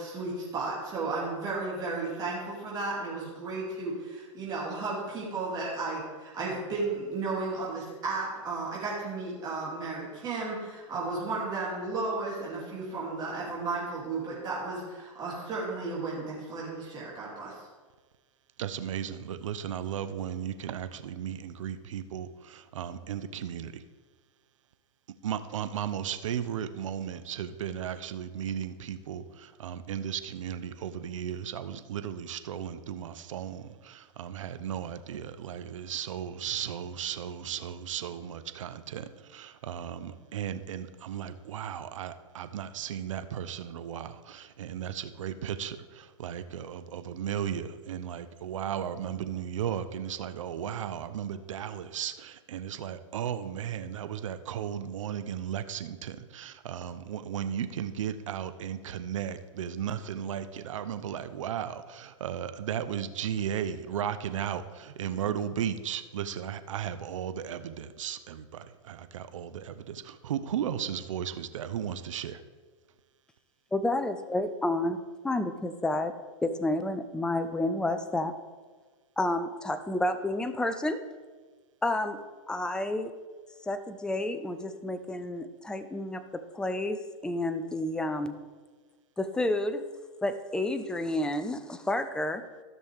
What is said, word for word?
sweet spot. So I'm very, very thankful for that. And it was great to, you know, hug people that I, I've been knowing on this app. Uh, I got to meet uh, Mary Kim, uh, was one of them, Lois, and a few from the Ever Mindful group, but that was uh, certainly a win. Thanks for letting me share. God bless. That's amazing. Listen, I love when you can actually meet and greet people um, in the community. My, my, my most favorite moments have been actually meeting people um, in this community over the years. I was literally strolling through my phone, um, had no idea, like there's so, so, so, so, so much content. Um, and, and I'm like, wow, I, I've not seen that person in a while. And that's a great picture, like of, of Amelia. And like, wow, I remember New York. And it's like, oh, wow, I remember Dallas. And it's like, oh man, that was that cold morning in Lexington. Um, when, when you can get out and connect, there's nothing like it. I remember like, wow, uh, that was G A rocking out in Myrtle Beach. Listen, I, I have all the evidence, everybody. I, I got all the evidence. Who, who else's voice was that? Who wants to share? Well, that is right on time because that, it's Marilyn. My win was that, um, talking about being in person, um, I set the date. We're just making, tightening up the place and the um, the food. But Adrienne Barker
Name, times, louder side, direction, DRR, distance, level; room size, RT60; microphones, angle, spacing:
voice 1, 0.0-17.7, right 3 dB, 25° right, -7 dB, 2.8 m, -34 dB
voice 2, 18.6-23.8 25.2-72.4, right 9 dB, 80° right, 11 dB, 0.6 m, -35 dB
voice 3, 73.7-75.0 75.2-76.1 76.4-78.3 79.2-81.0 81.8-83.1 83.6-88.4 89.2-89.8 90.2-92.4, left 1 dB, 5° left, 9 dB, 0.5 m, -30 dB
13.5 x 6.3 x 3.6 m, 1.4 s
hypercardioid pair, 125°, 16 cm